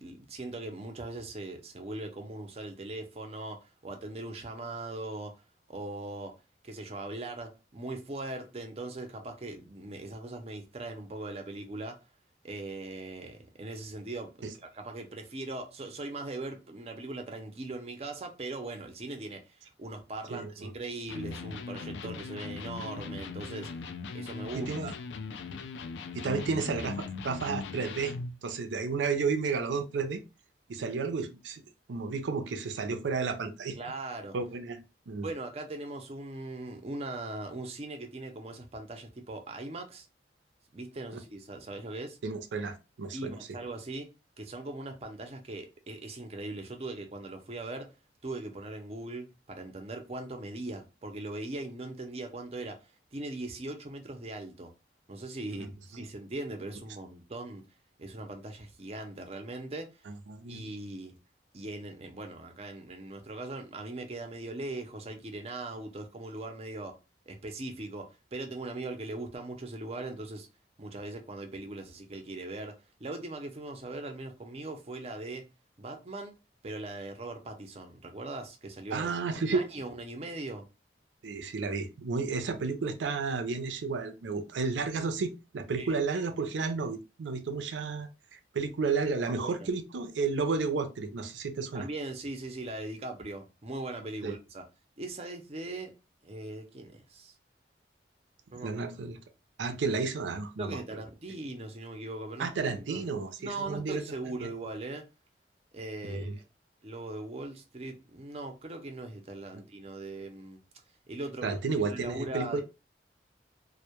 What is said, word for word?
siento que muchas veces se, se vuelve común usar el teléfono o atender un llamado o qué sé yo, hablar muy fuerte, entonces capaz que me- esas cosas me distraen un poco de la película. Eh, en ese sentido, Es- capaz que prefiero, so- soy más de ver una película tranquilo en mi casa, pero bueno, el cine tiene unos parlantes sí. increíbles, un proyector que se ve enorme, entonces eso me Y, tiene, gusta. y también tiene esas gafas, gafas tres D. Entonces, de alguna vez yo vi Megalodon tres D y salió algo y como vi como que se salió fuera de la pantalla. Claro. Fue buena. Mm. Bueno, acá tenemos un, una- un cine que tiene como esas pantallas tipo IMAX, ¿viste? No sé si sa- sabes lo que es. Sí, me suena, me suena, IMAX, sí. algo así, que son como unas pantallas que e- es, increíble. Yo tuve que, cuando lo fui a ver, tuve que poner en Google para entender cuánto medía, porque lo veía y no entendía cuánto era. Tiene dieciocho metros de alto. No sé si, si se entiende, pero es un montón. Es una pantalla gigante realmente. Y, y en, en- bueno, acá en, en nuestro caso, a mí me queda medio lejos, hay que ir en auto, es como un lugar medio específico. Pero tengo un amigo al que le gusta mucho ese lugar, entonces muchas veces cuando hay películas así que él quiere ver. La última que fuimos a ver, al menos conmigo, fue la de Batman, pero la de Robert Pattinson. ¿Recuerdas? Que salió hace Ah, sí, un sí. año, un año y medio. Sí, sí, la vi. Muy, esa película está bien hecha igual, me gusta. Es larga, eso sí. Las películas Sí, largas, por general, no, no he visto muchas películas largas. La son mejor que he buenas. visto es El Lobo de Wall Street. No sé si te suena. También, sí, sí, sí, la de DiCaprio. Muy buena película Sí, esa. Esa es de... eh, ¿quién es? No me Leonardo acuerdo. DiCaprio. Ah, ¿quién la hizo? Ah, no, Creo no que me de acuerdo. Tarantino, si no me equivoco, pero no Ah, estoy seguro. Tarantino. Sí, es un No, no buen estoy director seguro también. igual, ¿eh? Mm. Eh, Lobo de Wall Street. No, creo que no es de Tarantino, de... mm, el otro con el Tarantino igual que tiene películas. labura.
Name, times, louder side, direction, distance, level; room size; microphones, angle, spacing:
voice 1, 0.0-5.4 5.7-6.3 6.6-12.0 12.4-23.7 24.1-25.0 33.8-34.3 35.2-40.1 40.7-42.2 43.1-44.1 44.4-47.9 48.2-54.7 55.1-55.7 56.0-57.6 58.0-59.9 60.5-61.2 61.5-67.0 67.3-70.5 70.8-75.5 75.8-76.4 76.6-79.1 79.4-80.6 85.8-85.9 89.3-89.6 91.7-94.6 95.0-96.0 96.2-97.4 98.5-98.7 100.6-103.0 103.4-105.0 105.7-106.4 106.8-110.6 111.1-111.5 111.9-112.6, right 2 dB, 35° right, 0.4 m, -40 dB
voice 2, 20.3-20.7 24.5-24.9 26.1-28.1 28.4-30.2 30.7-31.6 31.9-33.8 34.3-34.8 35.1-35.3 42.2-43.3 55.6-55.7 55.9-56.0 60.1-60.6 78.9-79.7 81.2-91.9 94.2-94.3 98.5-99.2 99.6-101.0 102.4-104.5 106.0-106.4 109.5-109.6 111.4-112.6, right 4 dB, 85° right, 0.4 m, -32 dB
Electric guitar, 21.1-28.4, left 4 dB, 80° left, 0.3 m, -39 dB
2.1 x 2.0 x 2.8 m
head